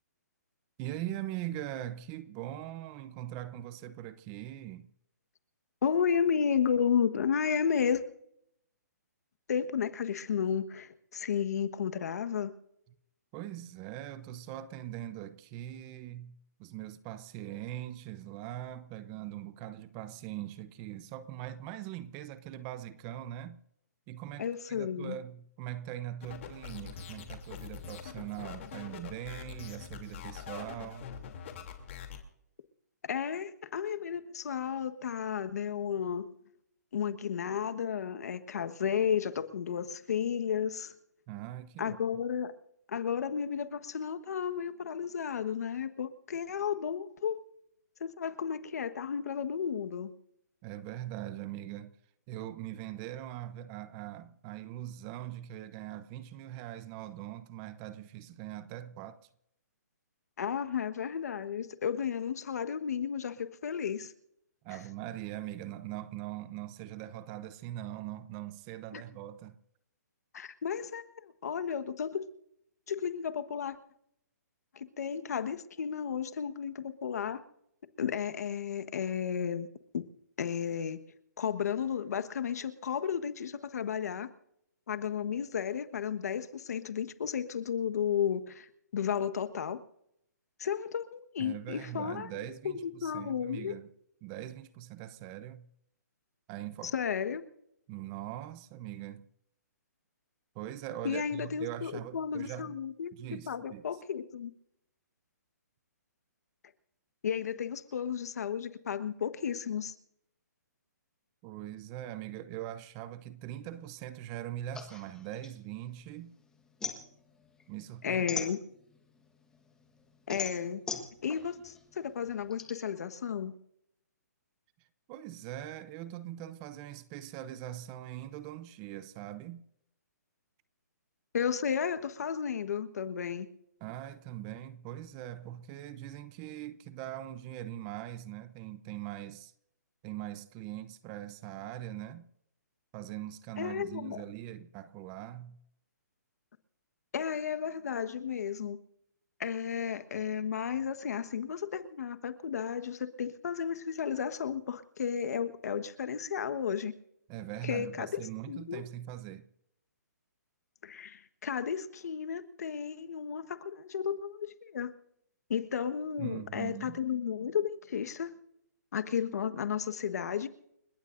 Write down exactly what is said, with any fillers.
E aí, amiga, que bom encontrar com você por aqui. Oi, amigo. Ah, é mesmo. Tempo, né, que a gente não se encontrava. Pois é, eu estou só atendendo aqui os meus pacientes lá, pegando um bocado de paciente aqui, só com mais, mais limpeza, aquele basicão, né? E como é que Eu tá aí na sei. tua, como é que tá aí na tua clínica? Como é que tá a tua vida profissional? Tá indo bem? E a sua vida pessoal? É, a minha vida pessoal tá, deu uma, uma guinada, é, casei, já tô com duas filhas. Ah, que bom. Agora, agora a minha vida profissional tá meio paralisada, né? Porque é odonto, você sabe como é que é, tá ruim pra todo mundo. É verdade, amiga. Eu me venderam a, a, a, a ilusão de que eu ia ganhar vinte mil reais na Odonto, mas tá difícil ganhar até quatro. Ah, é verdade. Eu ganhando um salário mínimo já fico feliz. Ave Maria, amiga, não, não, não, não seja derrotada assim, não, não, não ceda a derrota. Mas é, olha, do tanto de clínica popular que tem, em cada esquina hoje tem uma clínica popular é, é, é, é, cobrando, basicamente, cobra do dentista para trabalhar, pagando uma miséria, pagando dez por cento, vinte por cento do, do, do valor total. Isso é muito É ruim. E verdade, fora dez, vinte o por cento, saúde, amiga. Dez, vinte por cento é sério. Aí, em Fortaleza. sério. Nossa, amiga. Pois é, E olha, ainda eu, tem eu os- o achava, plano eu de já saúde que disse, paga disse. pouquíssimo. E ainda tem os planos de saúde que pagam pouquíssimos. Pois é, amiga, eu achava que trinta por cento já era humilhação, mas dez, vinte me surpreende. É, é. E você está fazendo alguma especialização? Pois é, eu estou tentando fazer uma especialização em endodontia, sabe? Eu sei, ah, eu estou fazendo também. Ai, também, pois é, porque dizem que, que dá um dinheirinho mais, né? Tem, tem mais, tem mais clientes para essa área, né? Fazendo uns É, canaizinhos ali, acolá. é, é verdade mesmo. É, é, mas assim, assim que você terminar a faculdade, você tem que fazer uma especialização, porque é, o- é o diferencial hoje. É verdade, Porque eu cada passei muito esquina, tempo sem fazer. cada esquina tem uma faculdade de odontologia. Então, é, tá Uhum. tendo muito dentista aqui no- na nossa cidade.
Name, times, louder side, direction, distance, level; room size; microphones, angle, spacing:
voice 1, 0.8-4.9 13.3-23.6 24.1-31.1 41.3-42.0 50.6-51.9 52.3-59.2 64.6-69.6 91.4-93.9 94.2-95.7 96.5-96.9 97.9-99.2 100.5-102.8 103.1-103.8 111.4-116.3 117.7-118.5 125.1-129.6 133.8-139.5 140.0-142.3 142.9-145.6 157.3-159.5 166.2-167.0, right 13 dB, 25° right, 0.8 m, -41 dB
voice 2, 5.8-8.0 9.5-12.5 24.4-25.2 33.0-36.3 36.9-40.9 41.8-42.5 42.9-47.4 48.0-50.1 60.4-64.1 68.9-69.0 70.3-72.2 72.9-73.8 74.7-77.4 78.0-79.7 79.9-80.0 80.4-81.0 81.4-84.3 84.9-89.8 90.6-92.3 92.6-93.7 96.8-97.4 101.0-103.1 103.5-104.5 107.2-109.9 118.0-118.6 120.3-120.8 121.2-123.5 131.3-133.5 143.6-144.2 147.1-148.8 149.4-156.9 157.6-158.1 158.5-158.8 160.8-164.9 165.5-168.4 168.9-170.5, left 7 dB, 60° left, 1.4 m, -33 dB
sound 1, 26.2-32.2, left 8 dB, 45° left, 3.0 m, -44 dB
sound 2, 114.7-116.2 116.5-119.1 119.5-122.7, left 5 dB, 5° left, 1.5 m, -40 dB
30.0 x 15.0 x 2.6 m
hypercardioid pair, 155°, 9 cm